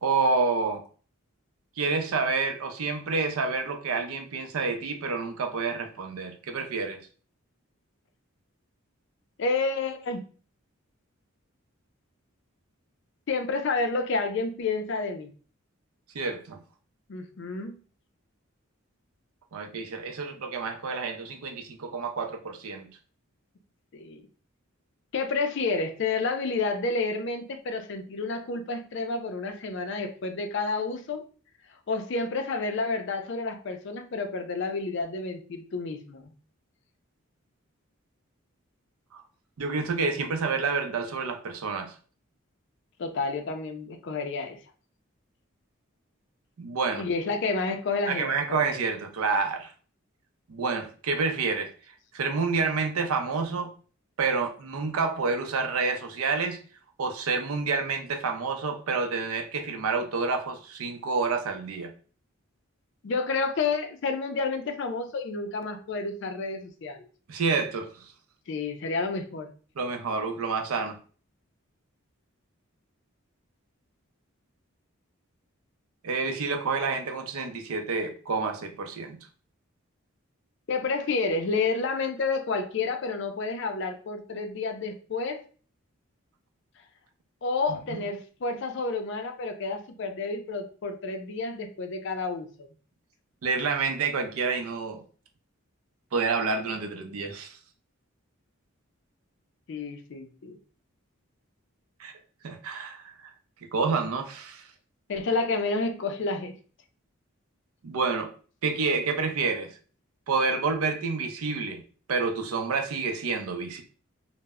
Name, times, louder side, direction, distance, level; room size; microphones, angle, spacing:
voice 1, 0.0-0.8 1.8-7.0 16.1-16.6 19.5-22.9 39.1-39.2 39.6-41.9 46.6-47.1 48.1-49.7 50.5-51.7 52.1-53.7 54.2-56.6 57.0-61.9 67.3-67.9 69.8-71.0 76.0-79.2 87.7-87.8 93.4-95.0 96.1-97.6 102.0-102.1 102.4-103.3 103.7-104.6 107.8-108.3 108.6-109.7 110.3-111.8 112.1-113.8, right 4 dB, 90° right, 0.5 m, -28 dB
voice 2, 9.4-10.2 13.3-15.3 17.1-17.8 23.9-24.2 25.1-31.2 31.9-36.2 43.0-44.6 47.0-48.8 63.0-67.0 68.5-69.5 80.7-85.4 87.4-92.7 99.7-100.6 105.1-106.5, left 3 dB, 55° left, 0.4 m, -30 dB
2.0 x 2.0 x 3.4 m
head